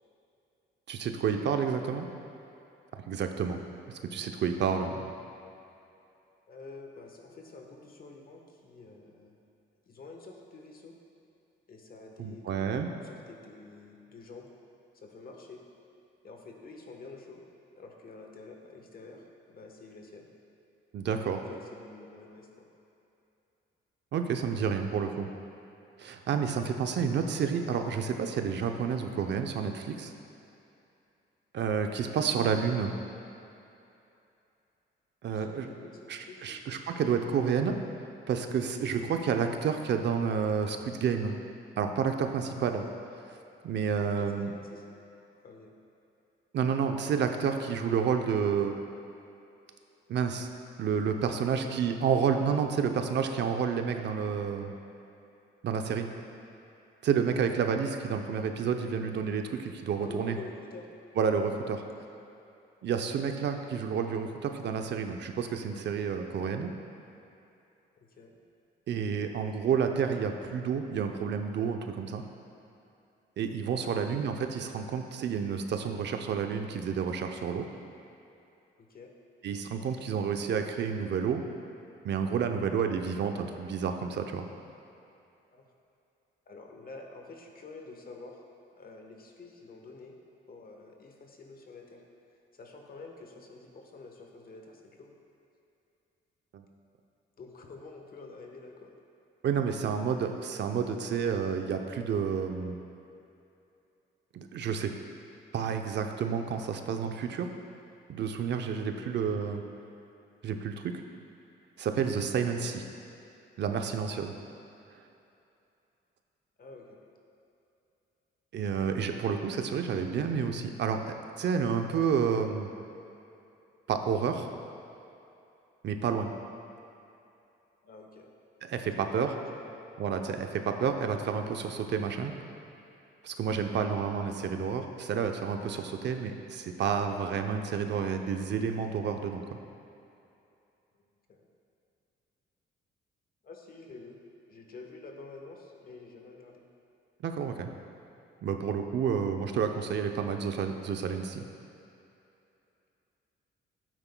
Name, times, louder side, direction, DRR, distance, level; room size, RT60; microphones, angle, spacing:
voice 1, 0.9-2.1 2.9-3.6 3.9-5.1 12.2-12.9 20.9-21.4 24.1-25.3 26.0-30.1 31.5-32.9 35.2-35.7 36.1-37.8 38.3-41.3 41.8-42.8 43.6-44.5 46.5-48.8 50.1-50.5 50.8-54.7 55.6-56.1 57.0-60.4 61.2-61.8 62.8-66.7 68.9-72.2 73.4-77.7 79.4-81.4 82.0-84.5 96.5-96.6 99.4-102.8 104.3-104.9 105.5-107.5 108.1-109.6 110.4-111.0 111.8-112.8 113.6-114.3 118.5-122.7 123.9-124.5 125.8-126.3 128.7-129.3 130.0-132.3 133.2-139.4 147.2-147.7 148.4-151.4, right 6 dB, 60° right, 5 dB, 0.7 m, -30 dB
voice 2, 6.5-9.3 9.9-10.9 11.7-14.5 14.9-15.6 16.2-17.4 17.8-20.3 21.3-22.7 35.3-36.7 44.2-44.8 45.4-45.8 51.2-51.6 60.0-60.9 68.1-68.3 73.7-74.0 78.8-79.1 85.5-85.6 86.5-88.4 88.8-90.2 90.5-92.0 92.5-95.1 97.4-99.0 108.8-109.2 116.6-117.0 127.8-128.3 129.0-129.8 140.9-141.0 141.3-141.5 143.4-144.2 144.5-146.6, left 3 dB, 45° left, 2 dB, 1.2 m, -48 dB
12.0 x 9.0 x 2.3 m, 2.7 s
cardioid pair, 90°, 20 cm